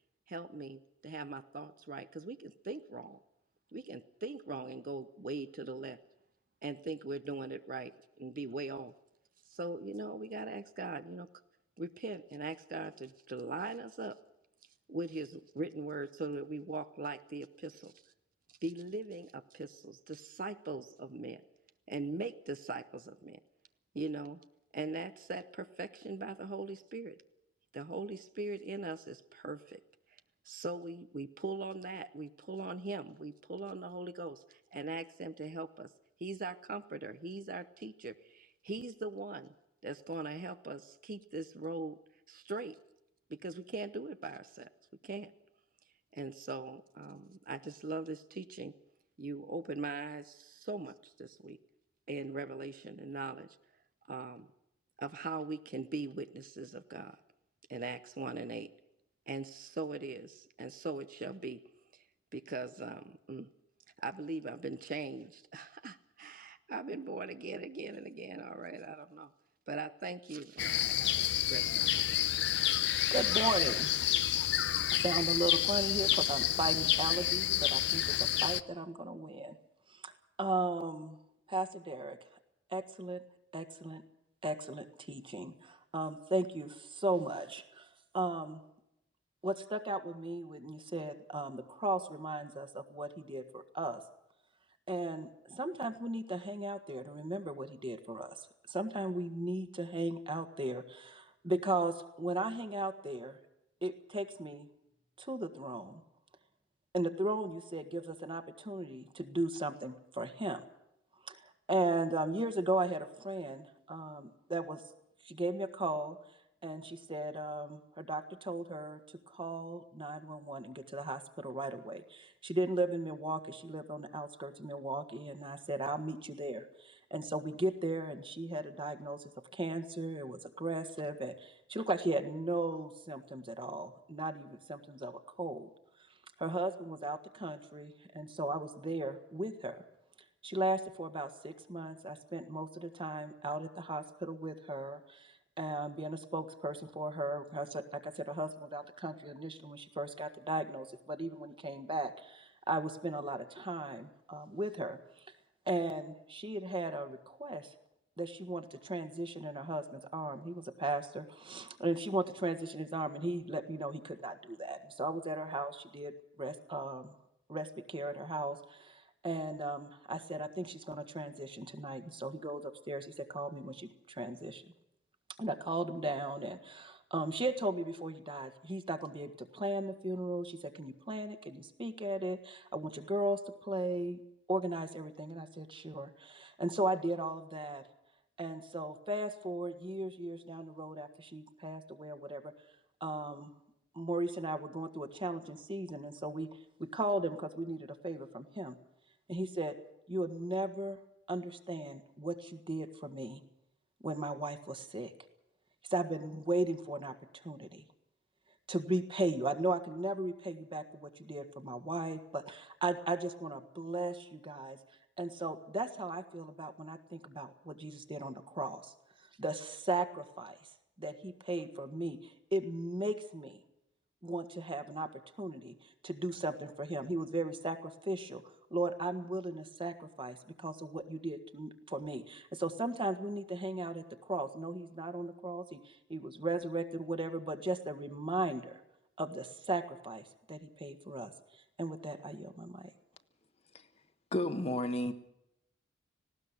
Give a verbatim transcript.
Help me to have my thoughts right, because we can think wrong. We can think wrong and go way to the left and think we're doing it right and be way off. So, you know, we got to ask God, you know, repent and ask God to, to line us up with his written word so that we walk like the epistle, be living epistles, disciples of men, and make disciples of men, you know, and that's that perfection by the Holy Spirit. The Holy Spirit in us is perfect. So we, we pull on that. We pull on him. We pull on the Holy Ghost and ask him to help us. He's our comforter. He's our teacher. He's the one that's going to help us keep this road straight, because we can't do it by ourselves. We can't. And so um, I just love this teaching. You opened my eyes so much this week in revelation and knowledge um, of how we can be witnesses of God in Acts one and eight. And so it is, and so it shall be, because um, I believe I've been changed. I've been born again, again, and again. All right, I don't know. But I thank you. Good morning. I sound a little funny here because I'm fighting allergies, but I think it's a fight that I'm going to win. Um, Pastor Derek, excellent, excellent, excellent teaching. Um, thank you so much. Um, what stuck out with me when you said um, the cross reminds us of what he did for us. And sometimes we need to hang out there to remember what he did for us. Sometimes we need to hang out there, because when I hang out there, it takes me to the throne. And the throne, you said, gives us an opportunity to do something for him. And um, years ago, I had a friend um, that was, she gave me a call, and she said um, her doctor told her to call nine one one and get to the hospital right away. She didn't live in Milwaukee. She lived on the outskirts of Milwaukee. And I said, I'll meet you there. And so we get there, and she had a diagnosis of cancer. It was aggressive, and she looked like she had no symptoms at all, not even symptoms of a cold. Her husband was out the country, and so I was there with her. She lasted for about six months. I spent most of the time out at the hospital with her, um, being a spokesperson for her. Like I said, her husband was out the country initially when she first got the diagnosis, but even when he came back, I would spend a lot of time um, with her. And she had had a request that she wanted to transition in her husband's arm. He was a pastor, and she wanted to transition his arm, and he let me know he could not do that. So I was at her house. She did rest, um, respite care at her house. And um, I said, I think she's going to transition tonight. And so he goes upstairs. He said, call me when she transitioned. And I called him down, and um, she had told me before he died, he's not going to be able to plan the funeral. She said, can you plan it? Can you speak at it? I want your girls to play, organize everything. And I said, sure. And so I did all of that. And so fast forward years, years down the road after she passed away or whatever, um, Maurice and I were going through a challenging season. And so we, we called him because we needed a favor from him. And he said, you'll never understand what you did for me when my wife was sick. He said, I've been waiting for an opportunity to repay you. I know I can never repay you back for what you did for my wife, but I, I just want to bless you guys. And so that's how I feel about when I think about what Jesus did on the cross, the sacrifice that he paid for me. It makes me want to have an opportunity to do something for him. He was very sacrificial. Lord, I'm willing to sacrifice because of what you did to, for me. And so sometimes we need to hang out at the cross. No, he's not on the cross. He, he was resurrected, whatever, but just a reminder of the sacrifice that he paid for us. And with that, I yield my mic. Good morning.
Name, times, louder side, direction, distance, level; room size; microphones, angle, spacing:
voice 1, 0.3-3.2 3.7-6.0 6.6-8.9 9.5-11.3 11.8-14.2 14.9-17.9 18.6-21.4 21.9-23.4 23.9-24.4 24.7-27.2 27.7-29.8 30.4-35.9 36.2-39.5 39.8-42.0 42.3-42.8 43.3-44.7 45.0-45.3 46.1-48.7 49.2-51.6 52.1-53.5 54.1-54.5 55.0-57.2 57.7-58.7 59.3-61.6 61.9-62.0 62.3-63.5 64.0-69.3 69.7-72.0, right 3 dB, 50° right, 0.8 m, -41 dB
sound 1, 70.6-78.6, left 13 dB, 65° left, 0.7 m, -29 dB
voice 2, 73.1-74.0 74.9-79.5 79.9-80.1 80.4-81.2 81.5-82.2 82.7-83.2 83.5-84.0 84.4-87.9 88.1-88.6 89.4-94.0 94.9-103.4 103.8-104.7 105.2-106.0 106.9-110.6 111.2-114.8 115.2-116.2 116.6-119.0 119.3-129.2 129.5-135.7 136.4-139.8 140.4-155.0 155.7-157.7 158.2-167.2 167.5-174.6 175.4-184.2 184.5-187.8 188.4-192.5 193.0-193.5 193.9-196.5 196.8-198.8 199.3-199.8 200.1-201.0 201.3-203.4 204.0-205.1 205.8-207.8 208.7-214.8 215.2-218.9 219.4-220.6 221.0-223.6 224.2-225.1 225.4-225.7 226.0-238.8 239.2-241.3 241.8-242.9, right 2 dB, 30° right, 1.6 m, -37 dB
voice 3, 244.3-245.1, left 1 dB, 35° left, 1.3 m, -32 dB
19.0 x 17.5 x 8.2 m
head